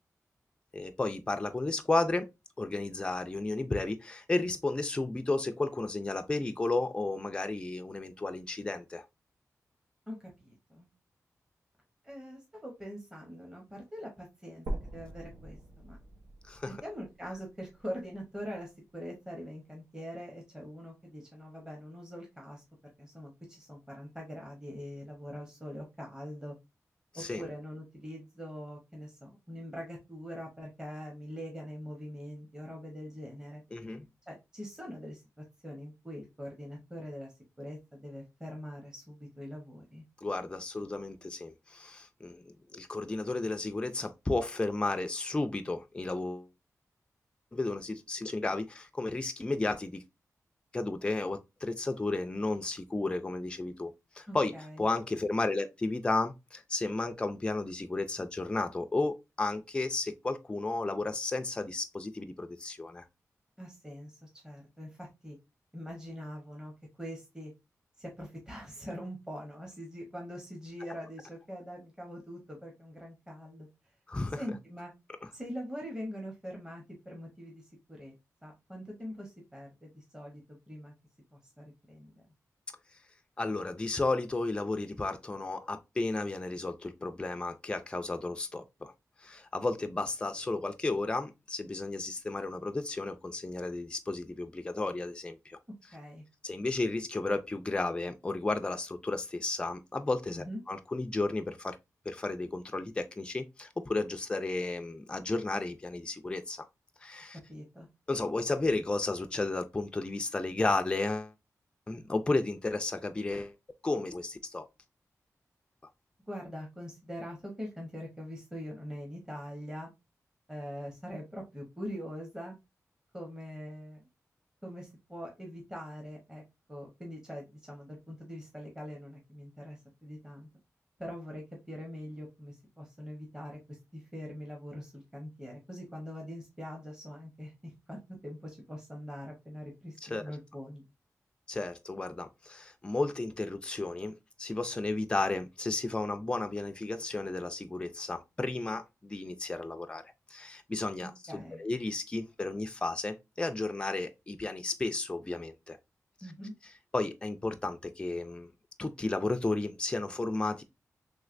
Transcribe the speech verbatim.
E poi parla con le squadre, organizza riunioni brevi e risponde subito se qualcuno segnala pericolo o magari un eventuale incidente. Ho capito. Ehm, stavo pensando, no, a parte la pazienza che deve avere questo, ma mettiamo il caso che il coordinatore alla sicurezza arriva in cantiere e c'è uno che dice: "No vabbè, non uso il casco perché insomma qui ci son quaranta gradi e lavoro al sole, ho caldo." Sì. Oppure non utilizzo, che ne so, un'imbragatura perché mi lega nei movimenti o robe del genere. Mh-mh. Cioè, ci sono delle situazioni in cui il coordinatore della sicurezza deve fermare subito i lavori? Guarda, assolutamente sì. Mhmm, il coordinatore della sicurezza può fermare subito i lavori, vedo una sit situazioni gravi come rischi immediati di cadute o attrezzature non sicure, come dicevi tu. Poi può Okay. anche fermare le attività se manca un piano di sicurezza aggiornato o anche se qualcuno lavora senza dispositivi di protezione. Ha senso, certo. Infatti immaginavo, no, che questi si approfittassero un po', no, si gi quando si gira dice: "Okay, dai, mi cavo tutto perché è un gran caldo." Senti, ma se i lavori vengono fermati per motivi di sicurezza, quanto tempo si perde di solito prima che si possa riprendere? Allora, di solito i lavori ripartono appena viene risolto il problema che ha causato lo stop. A volte basta solo qualche ora se bisogna sistemare una protezione o consegnare dei dispositivi obbligatori, ad esempio. Okay. Se invece il rischio però è più grave o riguarda la struttura stessa, a volte servono Mh-mh. alcuni giorni per, far- per fare dei controlli tecnici oppure aggiustare, mh, aggiornare i piani di sicurezza. Ho capito. Non so, vuoi sapere cosa succede dal punto di vista legale? Mh, oppure ti interessa capire come questi stop? Guarda, considerato che il cantiere che ho visto io non è in Italia, ehm, sarei proprio curiosa come come si può evitare, ecco, quindi cioè, diciamo dal punto di vista legale non è che mi interessa più di tanto, però vorrei capire meglio come si possono evitare questi fermi lavoro sul cantiere, così quando vado in spiaggia so anche in quanto tempo ci posso andare appena ripristinano il Certo. ponte. Certo, guarda, molte interruzioni si possono evitare se si fa una buona pianificazione della sicurezza prima di iniziare a lavorare. Bisogna studiare Okay. i rischi per ogni fase e aggiornare i piani spesso, ovviamente. Mh-mh. Poi è importante che mh, tutti i lavoratori siano formati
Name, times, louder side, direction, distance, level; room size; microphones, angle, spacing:
voice 1, 0.7-2.3 2.6-9.0 16.5-16.8 27.1-27.4 33.7-34.1 40.2-46.5 47.5-50.0 50.7-63.1 74.1-74.4 83.4-88.9 89.2-95.6 96.4-101.8 102.1-106.7 107.0-107.4 108.1-111.3 111.9-113.6 113.8-114.7 140.0-140.2 141.5-150.0 150.3-155.8 156.9-158.5 158.8-160.6, left 2 dB, 15° left, 0.3 m, -33 dB
voice 2, 10.1-10.9 12.0-14.7 14.9-16.0 16.7-22.6 23.0-26.5 27.1-33.6 34.3-37.3 37.6-40.0 54.3-54.9 63.6-65.4 65.7-66.7 67.0-67.5 68.0-73.7 74.4-74.9 75.3-78.1 78.4-80.9 81.3-82.2 95.9-96.2 100.3-100.6 107.5-107.9 116.3-119.9 120.5-122.5 123.1-124.1 124.6-126.4 126.7-130.5 131.0-140.8 151.0-151.6 156.2-156.5, equal, 10° right, 0.8 m, -43 dB
sound 1, 14.7-18.7 19.2-19.3 19.9-20.0 20.3-20.4 21.2-21.3, right 1 dB, 90° right, 0.8 m, -43 dB
3.1 x 3.1 x 2.4 m
wide cardioid pair, 150°, 6 cm